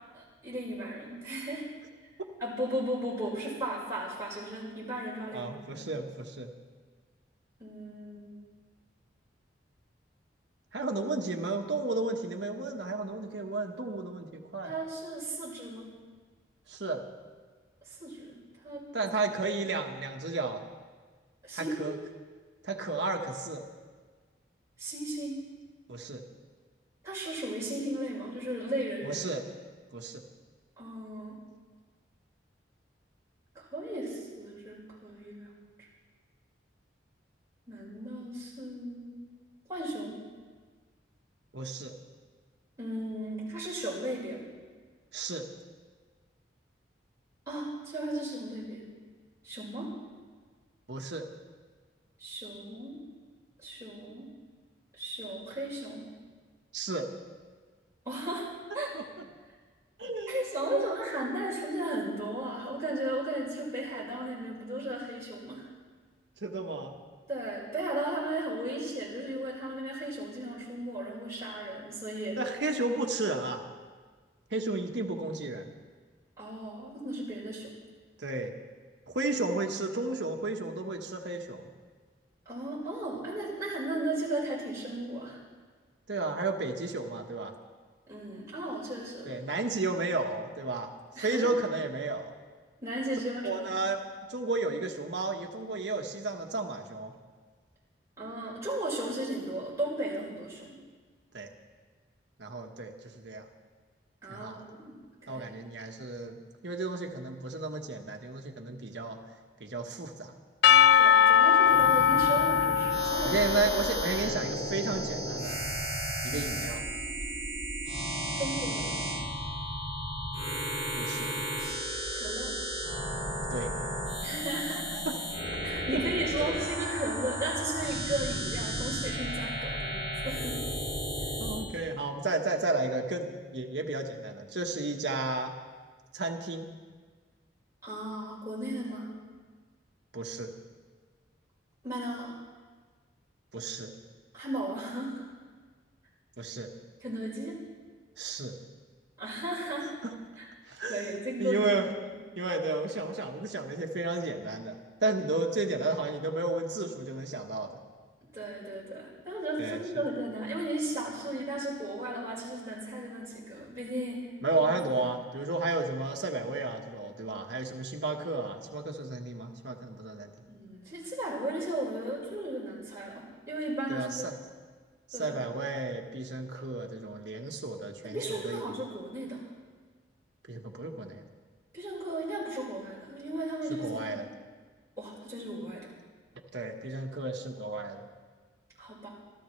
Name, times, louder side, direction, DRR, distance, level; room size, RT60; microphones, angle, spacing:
voice 1, 0.1-1.6 2.4-5.9 7.6-8.4 14.6-15.9 17.8-18.8 21.4-22.0 24.8-25.4 27.0-29.2 30.8-31.3 33.5-35.5 35.8-35.9 37.7-39.3 39.7-40.2 42.8-44.5 47.5-48.9 49.4-49.9 52.2-53.0 53.6-54.3 55.0-56.1 58.0-58.5 58.7-58.9 60.3-65.7 67.3-72.4 76.4-77.7 82.4-85.4 88.1-89.3 91.1-91.5 92.8-93.7 98.2-100.7 104.2-104.9 105.2-105.5 111.0-113.4 113.6-113.7 116.3-116.5 118.3-119.0 122.1-122.6 124.2-124.8 125.6-130.6 137.8-139.1 141.8-142.3 144.3-145.2 147.0-147.6 149.2-149.9 150.4-150.5 150.9-151.7 152.1-152.2 158.3-164.3 164.5-165.1 170.5-174.3 175.1-175.4 178.1-179.4 181.7-184.3 185.0-185.9 188.8-189.1, right 1 dB, 15° right, -7 dB, 5.1 m, -35 dB
voice 2, 5.3-6.5 10.7-14.7 16.7-17.0 18.9-20.6 21.5-22.0 22.6-23.6 25.9-26.2 29.0-29.4 29.9-30.2 41.5-41.9 45.1-45.5 50.9-51.2 56.7-57.1 58.9-59.0 60.0-60.4 60.7-61.0 66.4-67.0 72.4-73.6 74.5-75.7 78.2-78.5 79.1-81.7 86.1-87.5 89.2-90.9 91.2-92.3 93.4-94.0 94.3-97.1 101.3-101.5 102.4-103.5 104.3-104.6 105.3-106.4 106.6-109.2 109.6-110.3 113.1-115.6 116.2-116.8 121.0-121.3 123.5-123.7 124.9-125.3 125.9-126.0 131.4-135.5 136.1-136.7 140.1-140.5 143.5-143.9 146.4-146.7 148.2-148.5 150.0-150.1 150.7-151.1 151.4-151.9 152.4-157.8 159.6-159.8 164.4-170.3 173.9-174.4 175.1-178.8 180.5-181.2 183.7-184.3 186.5-188.1, right 3 dB, 80° right, 3 dB, 1.4 m, -33 dB
Percussion / Church bell, 110.6-115.0, left 8 dB, 65° left, 0.3 m, -22 dB
sound 1, 111.7-131.6, equal, 45° left, 5.5 m, -34 dB
27.0 x 14.0 x 3.3 m, 1.5 s
head